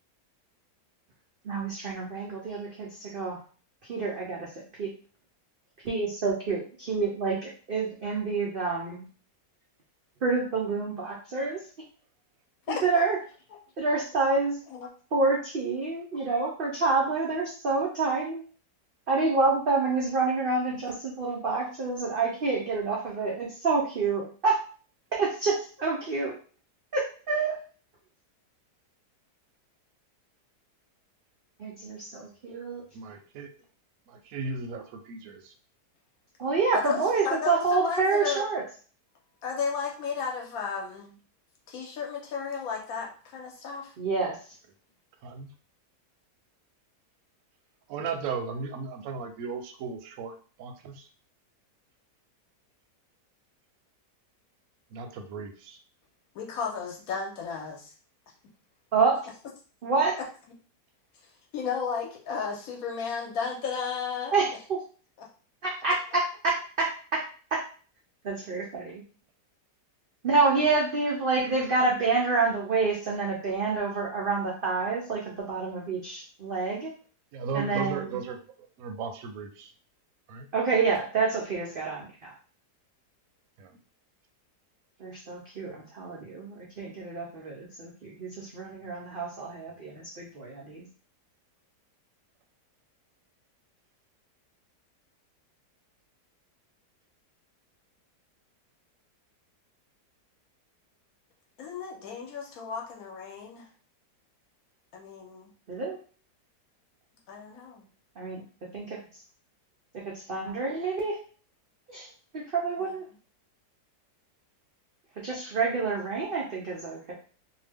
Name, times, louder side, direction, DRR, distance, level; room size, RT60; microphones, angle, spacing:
voice 1, 1.4-3.4 3.9-4.5 4.8-4.9 5.8-9.0 10.2-11.6 12.7-13.2 13.8-14.6 15.1-18.4 19.1-24.6 25.1-26.4 26.9-27.6 31.6-32.8 36.4-38.6 44.0-44.4 58.9-59.2 59.8-60.2 64.3-64.8 65.6-67.2 67.5-67.6 68.2-69.0 70.2-76.9 77.5-78.2 80.5-82.3 85.0-90.8 105.7-106.0 108.2-108.4 108.7-109.0 109.9-111.2 111.9-112.1 112.3-113.0 115.2-117.1, right 4 dB, 85° right, -3 dB, 0.4 m, -28 dB
voice 2, 12.7-13.0 14.7-14.9 36.7-38.4 39.4-41.1 41.7-43.9 56.3-57.9 61.5-64.3 65.2-65.3 101.6-103.7 104.9-105.5 107.3-107.9 112.8-112.9, left 6 dB, 65° left, 1 dB, 1.1 m, -33 dB
voice 3, 32.9-33.5 34.1-35.5 45.2-45.5 47.9-51.1 54.9-55.8 77.3-78.4 78.8-79.7 80.3-80.5 83.6-83.7, right 5 dB, 70° right, 5 dB, 0.9 m, -36 dB
2.7 x 2.1 x 3.4 m, 0.40 s
omnidirectional pair, 1.8 m